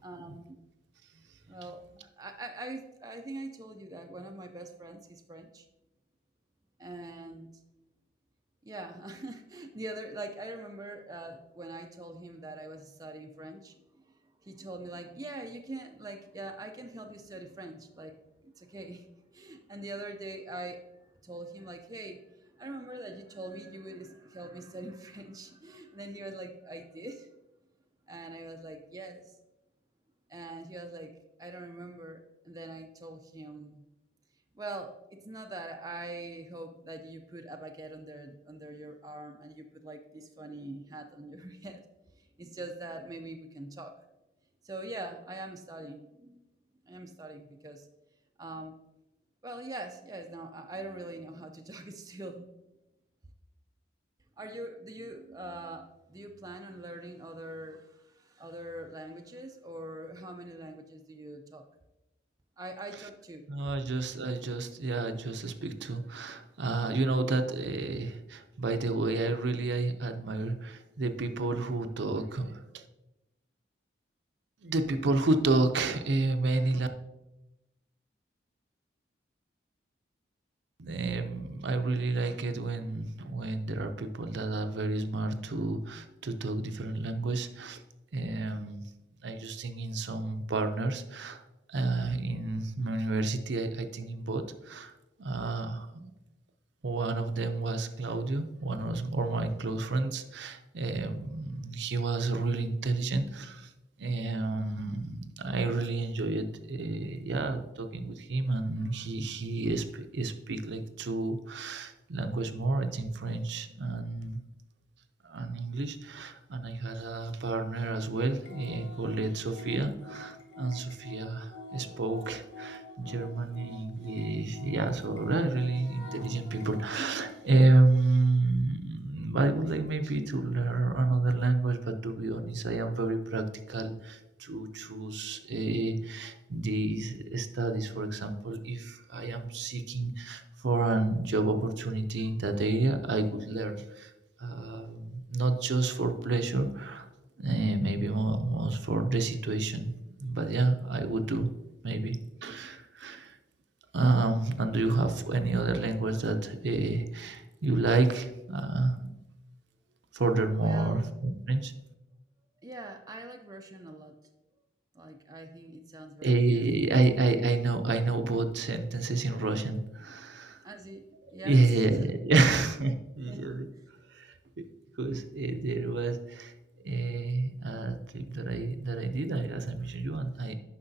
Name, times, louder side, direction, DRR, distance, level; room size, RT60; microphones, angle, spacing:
voice 1, 0.0-0.6 1.5-5.7 6.8-7.5 8.6-18.1 18.4-19.1 19.3-27.3 28.1-29.3 30.3-31.1 31.4-33.8 34.5-41.8 42.1-43.9 44.6-46.4 46.9-47.9 48.4-48.8 49.4-52.5 54.4-61.7 62.6-63.5 140.0-140.1 160.6-161.1 162.6-164.2 164.9-167.0 170.6-171.0 171.3-172.1 172.3-172.5 173.3-173.4 173.8-173.9, right 2 dB, 20° right, 4 dB, 0.4 m, -43 dB
voice 2, 63.5-72.8 74.6-76.9 80.8-87.8 88.1-88.8 89.2-91.4 91.7-94.9 95.2-96.1 96.8-103.7 104.0-114.4 115.2-144.1 144.4-147.1 147.4-151.5 151.8-153.4 153.9-159.0 160.1-161.7 166.2-170.6 171.4-173.7 174.1-174.7 175.0-176.5 176.8-180.6, right 3 dB, 70° right, 7 dB, 0.5 m, -30 dB
sound 1, 118.4-127.4, left 1 dB, 80° left, 1.6 m, -45 dB
9.6 x 5.9 x 2.7 m, 0.96 s
head